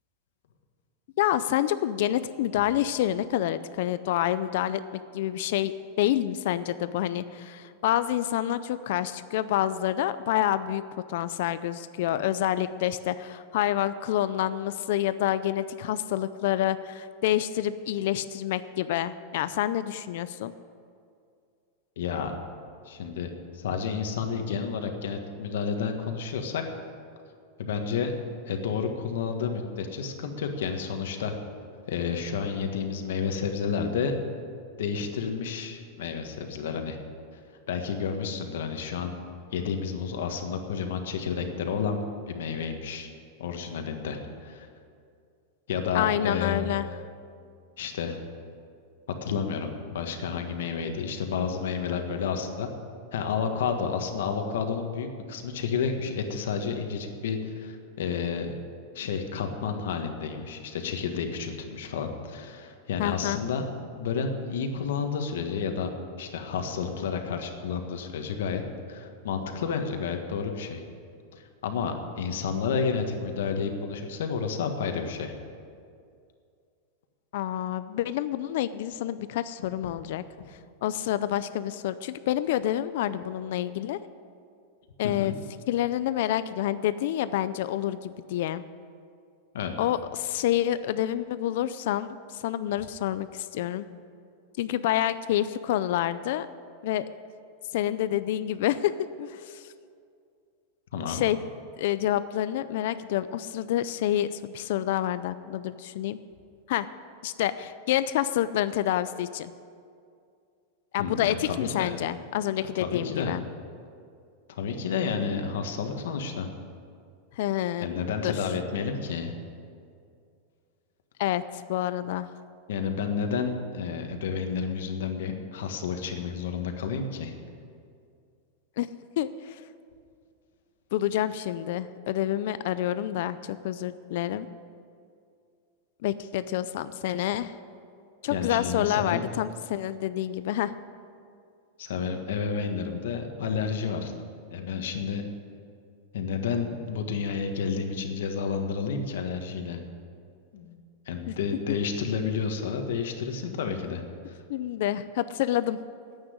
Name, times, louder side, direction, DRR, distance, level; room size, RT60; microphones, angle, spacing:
voice 1, 1.2-10.8 11.1-20.5 45.9-46.9 63.0-63.4 77.3-80.2 80.8-84.0 85.0-85.3 85.7-88.6 89.8-93.9 94.6-96.5 96.8-97.1 97.7-98.9 99.2-99.6 101.1-101.4 101.8-106.2 106.7-106.9 107.2-109.5 110.9-113.4 117.4-118.3 121.2-122.3 128.8-128.9 129.2-129.6 130.9-134.5 136.0-137.5 138.2-140.7 151.3-151.4 154.5-155.8, left 12 dB, 55° left, 14 dB, 0.4 m, -28 dB
voice 2, 22.0-22.3 22.8-26.6 27.6-28.1 28.5-31.4 31.9-34.2 34.8-37.0 37.7-39.1 39.5-43.1 43.4-44.7 45.7-46.7 47.8-48.2 49.2-52.7 53.1-58.5 58.9-63.6 64.0-65.9 66.2-68.6 68.9-70.8 71.3-75.3 79.6-79.7 85.0-85.4 89.5-89.7 100.9-101.3 111.0-111.9 112.7-113.4 114.5-116.5 117.8-119.3 122.7-127.3 138.3-139.2 141.8-144.1 144.5-145.2 146.1-149.8 150.5-150.7 151.0-154.0 154.3-154.4, left 6 dB, 80° left, 5 dB, 1.6 m, -30 dB
10.0 x 8.8 x 9.7 m, 2.3 s
supercardioid pair, 175°, 0 cm